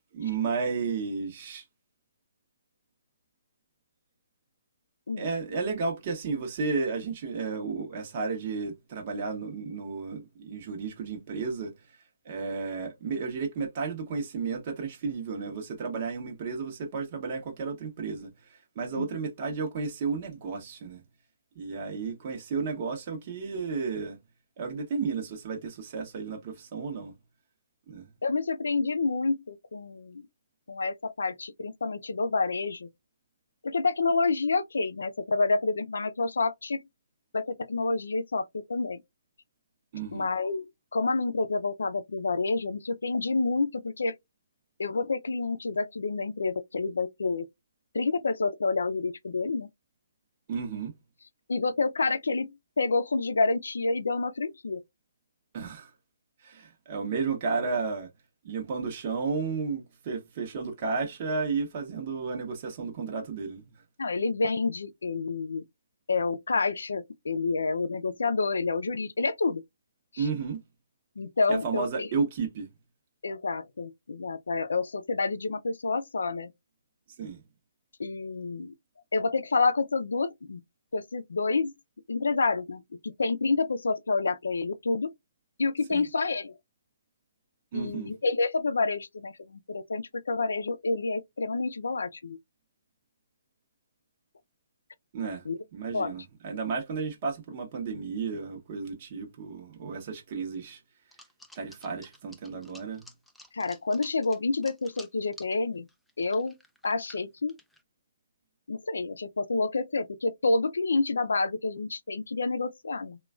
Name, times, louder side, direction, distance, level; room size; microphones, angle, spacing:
voice 1, 0.1-1.6 5.2-11.7 12.2-21.0 21.6-24.2 24.6-27.1 27.9-28.0 39.9-40.3 50.5-50.9 55.5-55.9 56.4-58.1 58.4-63.6 70.2-70.6 71.5-72.7 77.2-77.4 85.9-86.0 87.7-88.1 95.1-95.5 95.7-100.8 101.6-103.0, right 4 dB, 40° right, 0.8 m, -33 dB
voice 2, 28.2-30.3 30.7-32.9 33.6-36.8 37.3-39.0 40.1-44.1 44.8-47.5 47.9-49.7 51.5-54.8 64.0-65.6 66.1-69.6 70.1-70.3 71.2-72.1 73.2-76.5 78.0-78.7 79.1-80.6 80.9-81.7 82.1-85.1 85.6-86.5 87.7-92.4 95.4-95.6 95.9-96.1 103.5-105.9 106.2-106.5 106.8-107.5 108.7-113.2, left 3 dB, 85° left, 0.4 m, -28 dB
sound 1, 101.1-105.5 105.9-107.8, left 1 dB, ahead, 0.4 m, -51 dB
3.1 x 2.2 x 2.3 m
hypercardioid pair, 155°, 0 cm